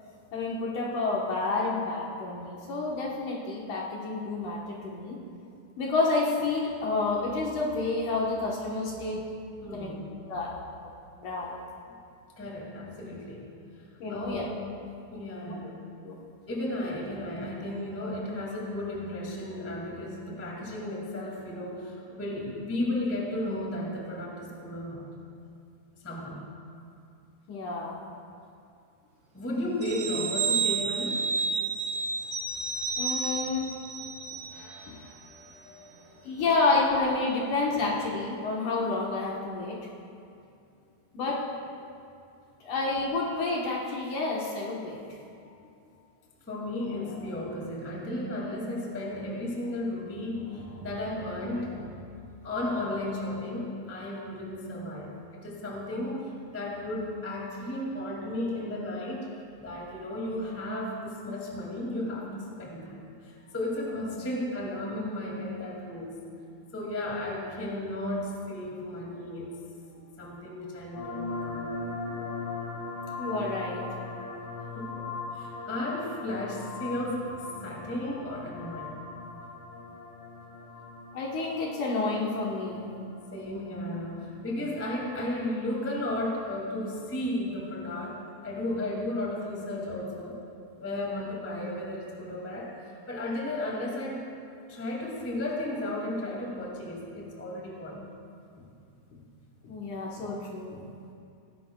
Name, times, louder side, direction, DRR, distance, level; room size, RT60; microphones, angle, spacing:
voice 1, 0.3-5.2 5.8-9.2 9.7-9.9 10.3-10.5 11.2-11.5 14.0-14.5 16.0-16.2 27.5-28.0 33.0-33.7 34.9-35.0 36.2-39.8 41.1-41.4 42.6-45.0 73.2-73.8 81.1-82.9 99.6-100.8, left 3 dB, 65° left, -3 dB, 2.4 m, -29 dB
voice 2, 9.6-10.0 12.4-13.5 14.1-14.4 15.1-15.7 16.5-25.0 26.0-26.5 29.3-31.3 34.0-34.1 35.6-36.4 45.4-45.6 46.5-52.1 52.4-66.2 66.7-69.6 69.9-71.6 72.1-72.3 72.8-72.9 74.7-78.9 83.3-90.4 90.8-94.3 94.7-98.0, left 1 dB, 10° left, -3 dB, 0.9 m, -34 dB
sound 1, 29.8-34.9 35.3-35.4, right 4 dB, 85° right, 3.8 m, -31 dB
sound 2, 70.9-85.5, left 3 dB, 80° left, 5.2 m, -40 dB
18.5 x 15.5 x 2.3 m, 2.5 s
omnidirectional pair, 4.5 m